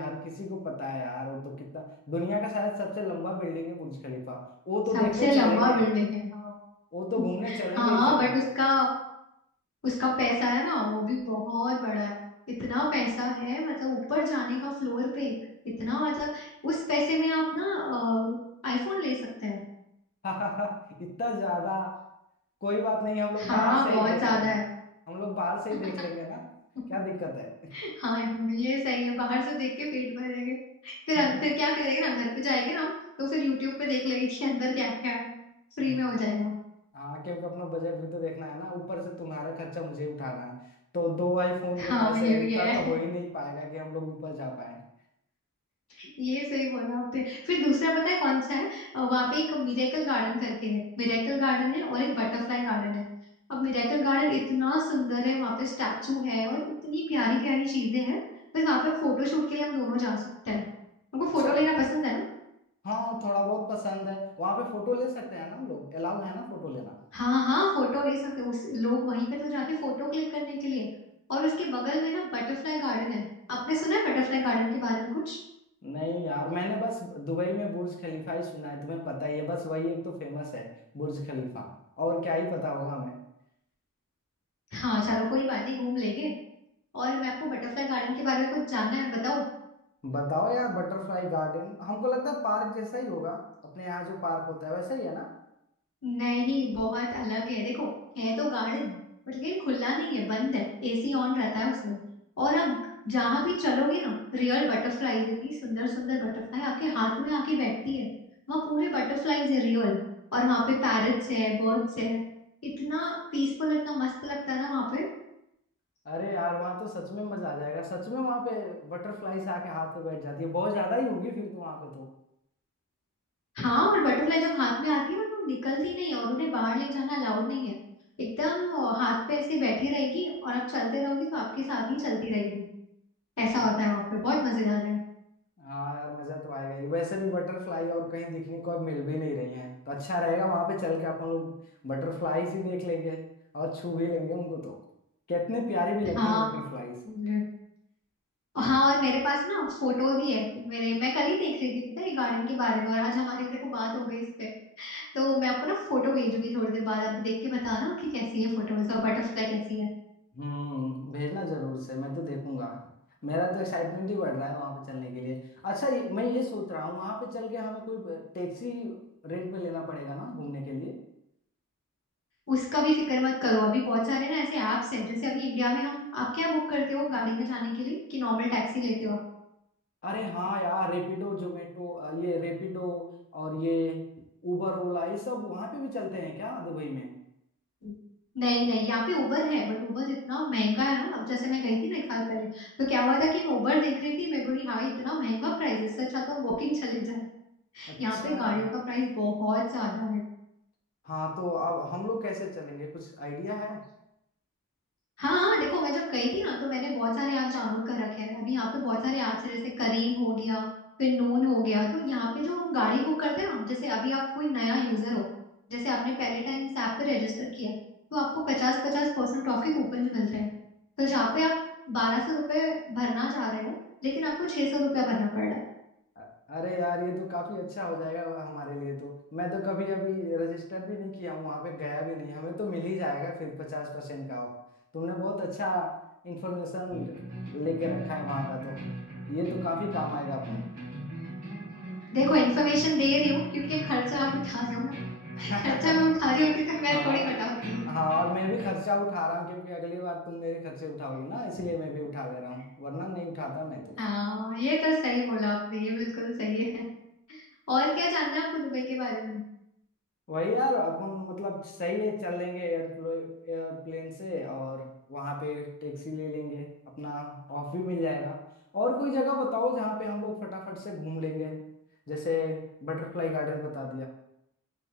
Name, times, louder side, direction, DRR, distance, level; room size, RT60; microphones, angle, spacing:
voice 1, 0.0-5.9 6.9-8.5 20.2-22.0 22.6-24.5 25.1-26.5 26.9-27.7 31.2-31.4 35.8-36.0 36.9-40.6 40.9-44.8 61.4-61.6 62.8-67.0 75.8-80.7 80.9-83.2 90.0-93.4 93.7-95.3 116.1-122.1 133.6-133.7 135.6-141.5 141.8-143.2 143.5-144.8 145.3-147.0 160.3-162.8 163.2-171.0 180.0-184.1 184.4-187.2 197.9-198.6 201.0-203.8 226.2-234.5 234.9-236.0 236.2-237.2 237.5-238.8 239.3-240.7 245.4-246.1 246.9-247.3 247.9-254.0 260.3-268.4 268.7-271.7 272.1-274.1, left 2 dB, 40° left, 1 dB, 0.5 m, -32 dB
voice 2, 4.9-6.6 7.5-8.9 9.8-12.2 12.5-15.3 15.6-18.4 18.6-19.6 23.4-24.6 27.7-30.6 30.8-32.9 33.2-35.3 35.8-36.5 41.8-42.8 46.0-53.0 53.5-58.2 58.5-60.6 61.1-62.2 67.1-70.9 71.3-75.4 84.7-86.3 86.9-89.4 96.0-97.9 98.2-98.9 99.3-102.0 102.4-102.8 103.0-108.1 108.5-110.0 110.3-112.2 112.6-115.1 123.5-127.8 128.2-132.6 133.4-135.0 146.1-146.5 147.0-147.4 148.5-154.5 154.8-159.9 172.5-179.2 187.8-187.9 188.3-197.2 197.7-200.2 205.2-210.7 211.0-215.3 215.7-217.7 218.1-220.5 221.0-221.6 221.9-223.7 224.0-225.6 242.1-244.9 245.4-247.8 251.6-251.7 254.0-256.8 257.3-257.4 257.7-259.4, left 2 dB, 80° left, -4 dB, 1.1 m, -28 dB
sound 1, 236.9-248.7, right 1 dB, 40° right, 1.0 m, -39 dB
4.1 x 2.8 x 2.2 m, 0.79 s
head